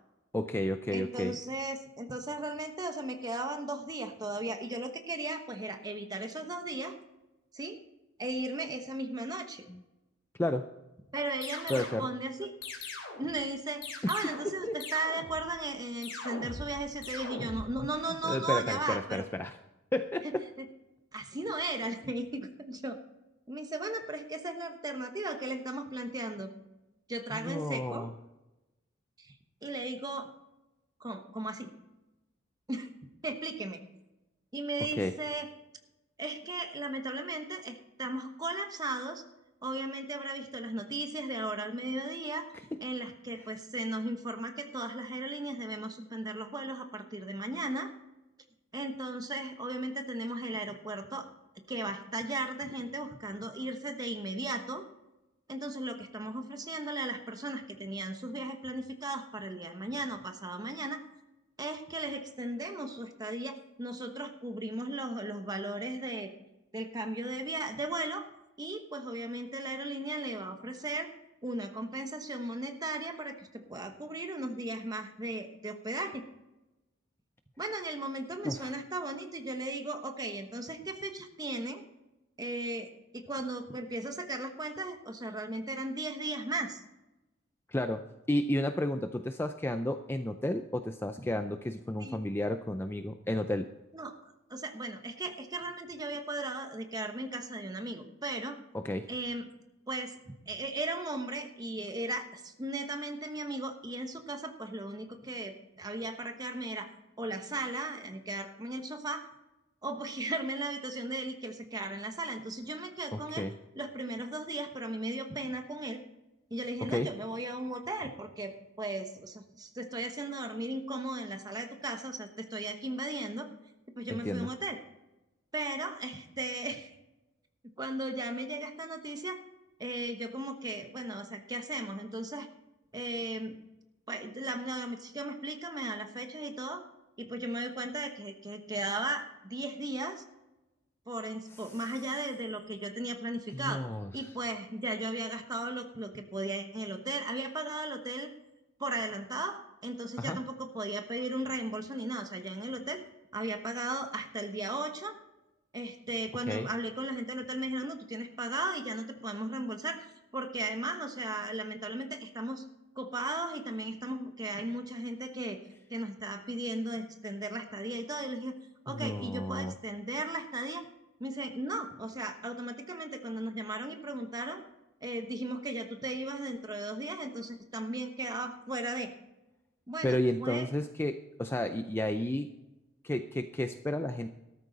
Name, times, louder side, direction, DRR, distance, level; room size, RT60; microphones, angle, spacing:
voice 1, 0.3-1.4 9.7-9.8 10.4-10.7 11.7-12.1 14.0-14.1 14.6-14.8 18.2-19.6 19.9-20.4 27.3-28.1 35.0-35.1 78.4-78.7 87.7-93.7 98.7-99.1 113.1-113.5 116.9-117.1 124.1-124.5 141.7-141.8 143.5-144.3 150.2-150.4 156.5-156.7 168.9-169.7 180.0-182.5 183.0-184.3, left 1 dB, 10° left, 8 dB, 0.4 m, -32 dB
voice 2, 0.9-6.9 7.5-7.8 8.2-9.6 11.1-12.5 13.2-19.2 20.2-20.7 21.1-23.0 23.5-26.5 27.1-28.1 29.2-29.3 29.6-30.3 31.0-31.7 32.7-32.9 33.2-33.8 34.5-35.5 36.2-39.2 39.6-42.5 42.8-47.9 48.7-51.3 51.7-54.8 55.5-61.0 61.6-66.3 66.7-68.2 68.6-71.1 71.4-76.2 77.6-81.8 82.4-86.8 92.0-92.2 93.9-94.1 94.5-98.6 99.1-99.5 99.9-100.2 100.4-106.9 107.2-109.2 109.8-113.5 113.8-116.0 116.5-118.5 118.8-123.5 124.0-124.8 125.5-127.0 127.8-129.4 129.8-132.5 132.9-133.6 134.1-136.8 137.2-140.2 141.1-143.8 144.1-148.3 148.8-153.0 153.3-155.1 155.7-160.1 160.3-162.6 163.0-165.6 165.9-168.5 168.9-170.8 171.2-174.6 175.0-179.1 179.9-180.7, right 2 dB, 20° right, 6 dB, 1.1 m, -36 dB
sound 1, 11.4-12.1 12.6-13.3 13.8-14.6 14.8-15.4 16.0-16.7 17.0-17.7, left 3 dB, 70° left, 3.3 m, -41 dB
13.5 x 13.0 x 4.0 m, 0.98 s
head